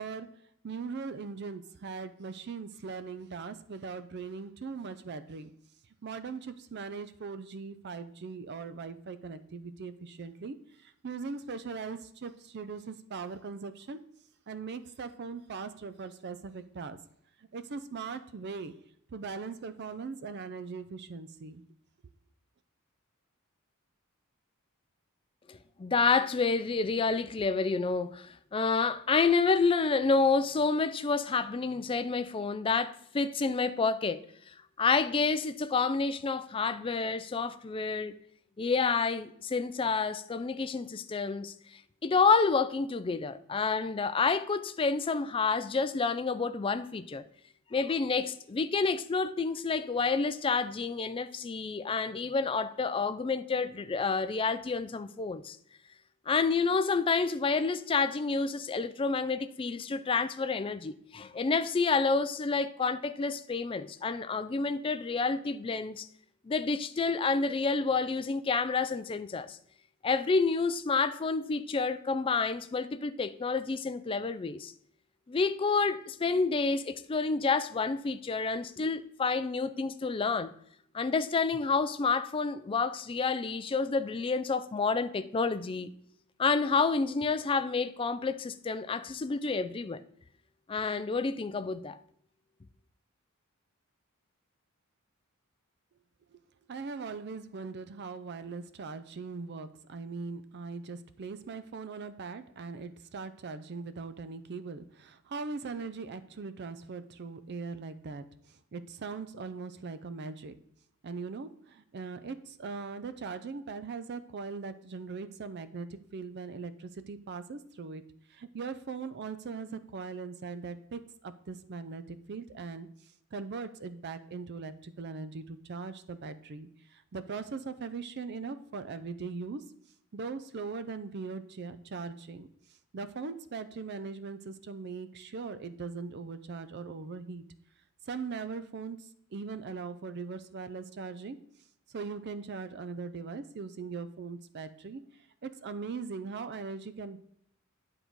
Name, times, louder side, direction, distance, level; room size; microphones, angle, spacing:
voice 1, 0.0-5.5 6.0-14.0 14.5-17.0 17.4-18.8 19.1-21.6 96.3-96.4 96.7-110.5 111.0-118.0 118.3-122.9 123.3-129.7 130.1-132.5 132.9-137.5 138.1-141.4 141.9-145.0 145.4-147.2, right 4 dB, 50° right, 0.4 m, -40 dB
voice 2, 25.5-34.2 34.8-38.1 38.6-41.5 42.0-47.2 47.7-55.6 56.3-66.1 66.5-69.6 70.0-74.7 75.3-80.5 80.9-85.9 86.4-90.0 90.7-92.0, left 4 dB, 25° left, 0.3 m, -29 dB
10.0 x 3.9 x 4.6 m
head